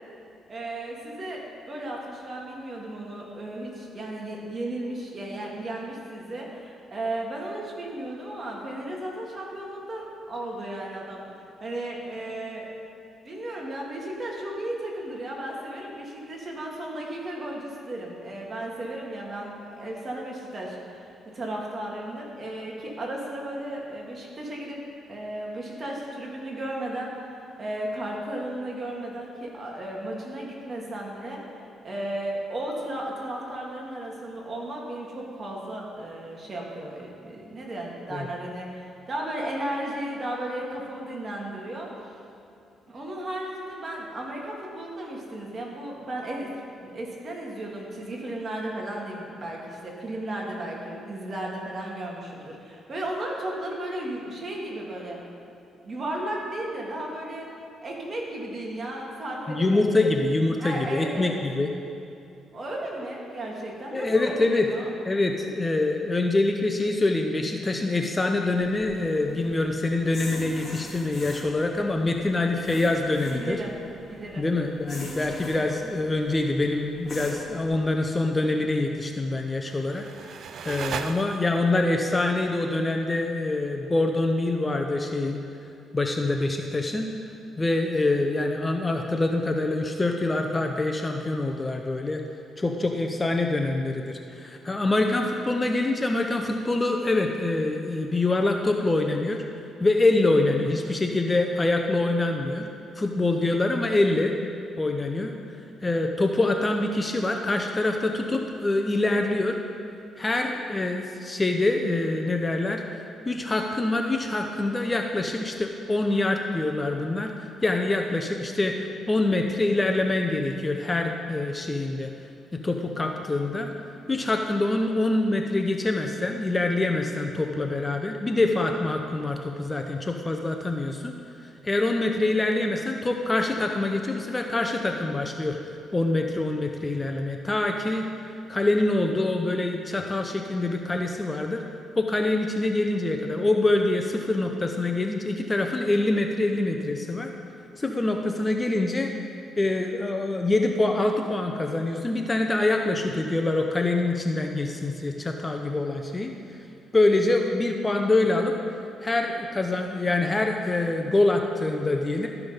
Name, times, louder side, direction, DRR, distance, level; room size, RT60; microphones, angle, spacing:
voice 1, 0.5-12.7 13.2-24.8 25.1-27.3 27.6-31.4 31.8-41.9 42.9-46.5 46.8-55.2 55.8-57.4 57.8-60.0 60.6-61.4 62.5-64.9 73.3-73.7 74.1-74.5, right 1 dB, 40° right, -2 dB, 2.2 m, -34 dB
voice 2, 59.5-61.7 63.9-64.7 65.0-73.6 74.4-85.4 85.9-87.1 87.6-92.2 92.6-99.4 99.8-102.7 103.0-104.3 104.8-105.3 105.8-109.6 110.2-112.8 113.3-122.1 122.5-123.7 124.1-131.1 131.4-138.0 138.5-141.6 142.0-147.3 147.8-149.1 149.6-156.3 156.9-158.6 159.0-162.3, left 2 dB, 20° left, 3 dB, 0.7 m, -25 dB
sound 1, 68.5-77.7, left 2 dB, 45° left, 2.4 m, -43 dB
sound 2, 79.4-81.8, right 6 dB, 65° right, 0.5 m, -37 dB
13.0 x 6.0 x 5.2 m, 2.7 s
cardioid pair, 90°, 0 cm